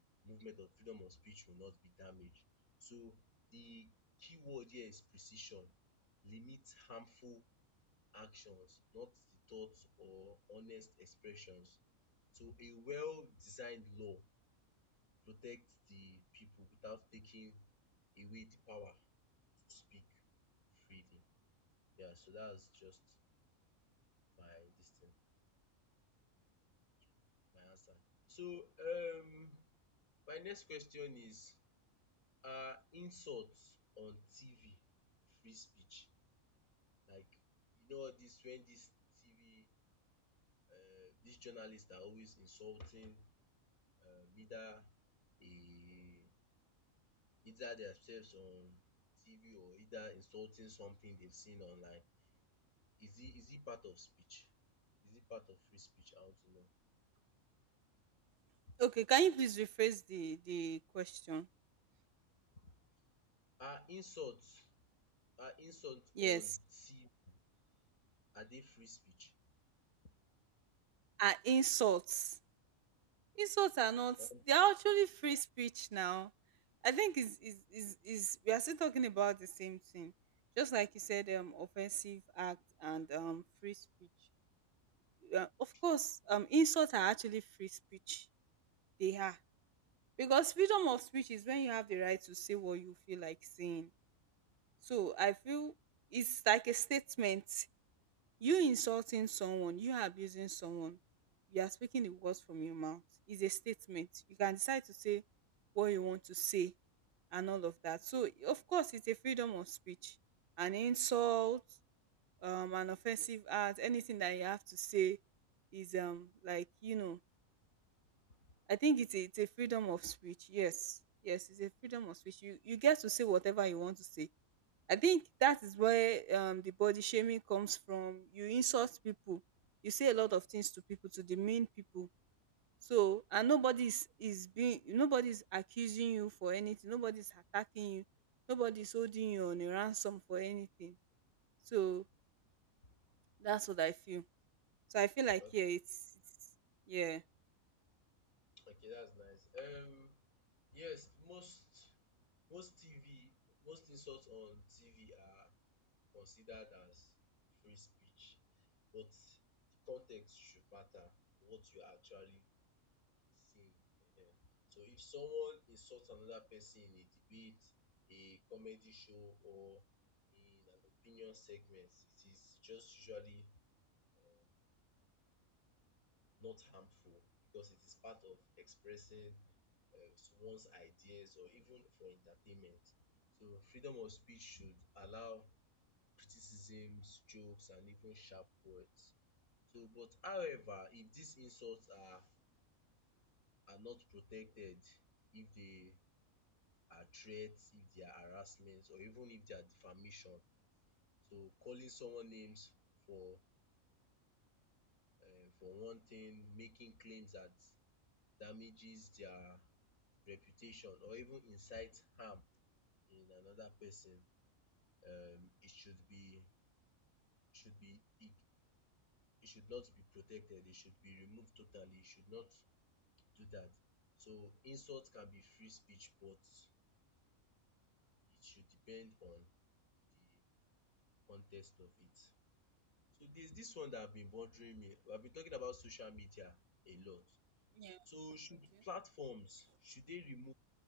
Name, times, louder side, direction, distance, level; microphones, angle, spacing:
voice 1, 0.2-2.4 2.8-3.2 3.5-3.9 4.2-5.7 6.2-7.4 8.1-11.8 12.3-14.3 15.3-17.6 18.2-19.0 19.7-20.1 20.8-21.2 22.0-23.0 24.4-25.1 27.5-28.0 28.3-29.7 30.3-31.6 32.4-34.8 35.3-36.1 37.1-37.3 37.8-38.9 39.2-39.7 40.7-43.3 44.0-44.9 45.4-46.3 47.4-48.8 49.2-52.0 53.0-54.5 55.0-56.7 62.6-62.7 63.6-64.7 65.4-67.4 68.3-69.3 70.0-70.1 74.2-74.4 118.3-118.4 142.8-142.9 145.4-145.5 148.6-150.2 150.7-151.9 152.5-155.5 156.1-157.1 157.6-158.4 158.9-159.4 159.9-161.1 161.4-162.4 163.5-163.8 164.2-164.3 164.7-167.7 168.1-169.8 170.3-173.5 174.2-174.4 176.4-177.3 177.5-179.4 179.9-182.8 183.4-185.5 186.2-189.1 189.7-192.3 193.7-195.0 195.3-196.0 196.9-200.4 201.3-202.7 203.1-203.4 205.2-207.7 208.4-209.7 210.3-212.4 213.1-214.2 215.0-216.5 217.5-218.3 219.4-222.6 223.4-223.7 224.2-226.7 228.4-229.5 230.2-230.3 231.3-232.3 233.2-236.6 236.9-237.4 238.1-240.5, left 4 dB, 80° left, 5.7 m, -53 dB
voice 2, 58.8-61.5 66.2-66.4 71.2-72.3 73.4-74.2 74.5-76.3 76.8-80.1 80.6-83.8 85.2-87.8 88.1-88.2 89.0-89.4 90.2-93.9 94.9-95.7 96.1-97.7 98.4-101.0 101.5-103.0 103.3-104.1 104.4-105.2 105.8-106.7 107.3-110.1 110.6-111.6 112.4-115.2 115.7-117.2 118.7-121.0 121.2-124.3 124.9-129.4 129.8-130.7 131.1-131.7 131.9-132.1 132.9-137.2 137.5-138.0 138.5-140.9 141.7-142.0 143.4-144.2 144.9-145.8 146.9-147.2 237.8-238.0, right 9 dB, 50° right, 0.9 m, -36 dB
omnidirectional pair, 1.4 m